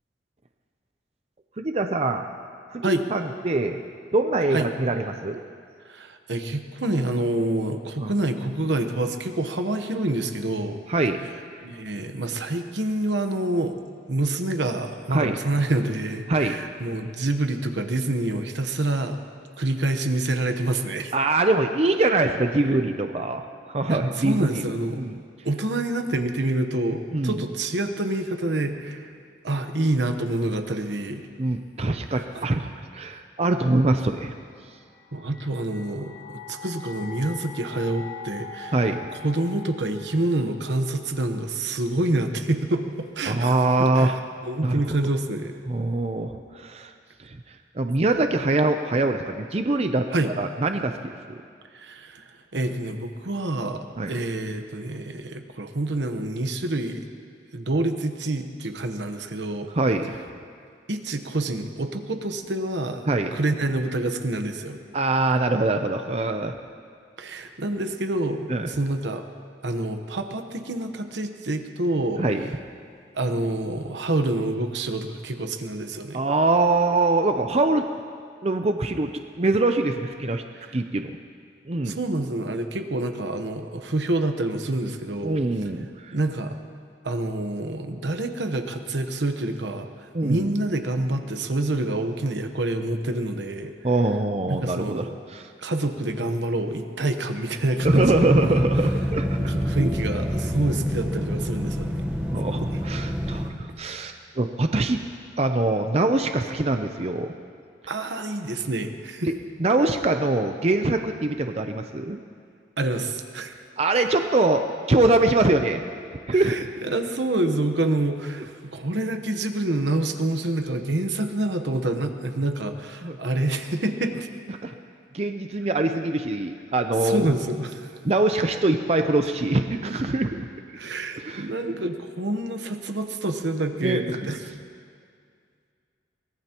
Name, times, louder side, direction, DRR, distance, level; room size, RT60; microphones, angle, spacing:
voice 1, 1.6-2.3 2.7-3.8 4.1-5.4 8.0-8.1 10.9-11.3 15.1-15.4 16.3-16.6 21.1-23.4 23.7-24.6 24.9-25.2 27.1-27.4 31.4-34.3 38.7-39.0 43.2-44.2 44.6-44.8 45.7-46.9 47.2-47.4 47.7-51.4 54.0-54.1 59.7-60.2 63.1-63.3 64.9-66.6 68.5-68.7 72.2-72.5 76.1-77.9 78.4-79.1 79.4-80.4 80.7-81.2 81.7-82.0 85.2-86.2 90.1-90.5 93.8-95.5 97.8-99.3 99.8-99.9 102.3-105.0 105.4-107.3 109.3-109.4 109.6-112.2 113.8-115.8 116.1-116.7 123.0-123.2 124.6-124.7 125.1-127.3 128.0-130.4 131.1-131.5 133.8-134.2, right 2 dB, 35° right, 6 dB, 0.6 m, -23 dB
voice 2, 5.8-10.8 11.6-13.8 14.1-19.2 19.6-21.1 23.9-25.1 25.4-29.1 29.4-31.2 32.1-32.4 35.1-38.8 39.2-45.6 50.1-50.3 51.7-52.2 52.5-57.0 57.5-59.7 60.9-64.8 67.2-69.3 69.6-72.3 73.1-76.2 80.6-80.7 81.8-85.4 86.1-86.6 87.0-93.7 94.5-95.1 95.6-98.6 99.4-102.0 107.9-109.3 112.8-113.6 116.3-124.3 127.0-127.9 130.8-134.4, right 2 dB, 85° right, 7 dB, 1.1 m, -27 dB
sound 1, 34.7-41.8, left 5 dB, 75° left, 2.2 m, -42 dB
sound 2, 97.8-103.5, equal, 10° right, 1.1 m, -27 dB
23.5 x 19.0 x 3.0 m, 2.2 s
head